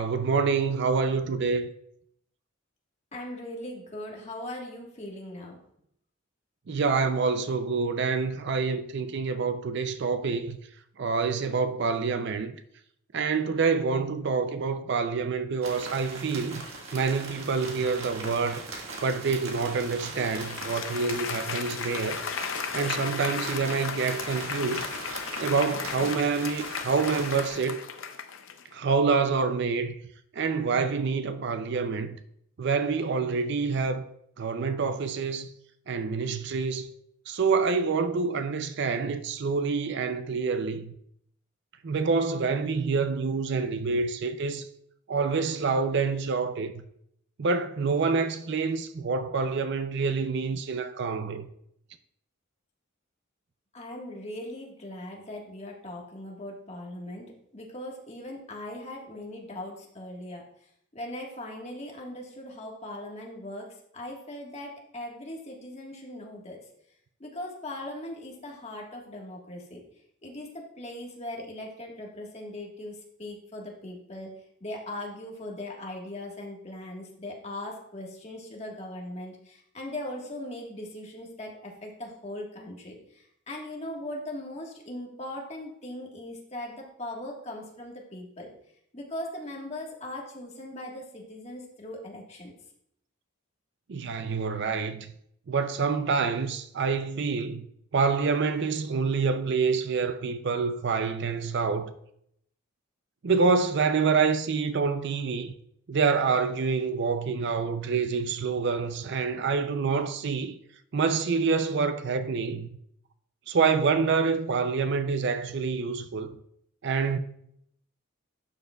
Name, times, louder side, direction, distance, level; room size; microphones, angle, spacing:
voice 1, 0.0-1.7 6.7-10.6 11.0-12.5 13.1-16.7 16.9-18.6 19.0-22.2 22.7-24.8 25.4-27.8 28.7-30.0 30.3-32.2 32.6-34.1 34.4-35.5 35.9-36.9 37.3-40.9 41.8-44.7 45.1-46.7 47.4-51.5 93.9-95.1 95.5-97.6 97.9-101.9 103.2-105.5 105.9-110.6 110.9-112.7 113.5-116.4 116.8-117.2, right 5 dB, 55° right, 0.4 m, -27 dB
voice 2, 3.1-5.6 53.7-60.4 60.9-66.6 67.2-69.8 70.2-74.3 74.6-88.5 88.9-92.6, left 1 dB, 30° left, 1.5 m, -39 dB
sound 1, 15.6-27.5, right 3 dB, 75° right, 1.5 m, -40 dB
Applause, 19.8-28.7, left 6 dB, 65° left, 0.6 m, -35 dB
11.5 x 6.6 x 2.3 m
head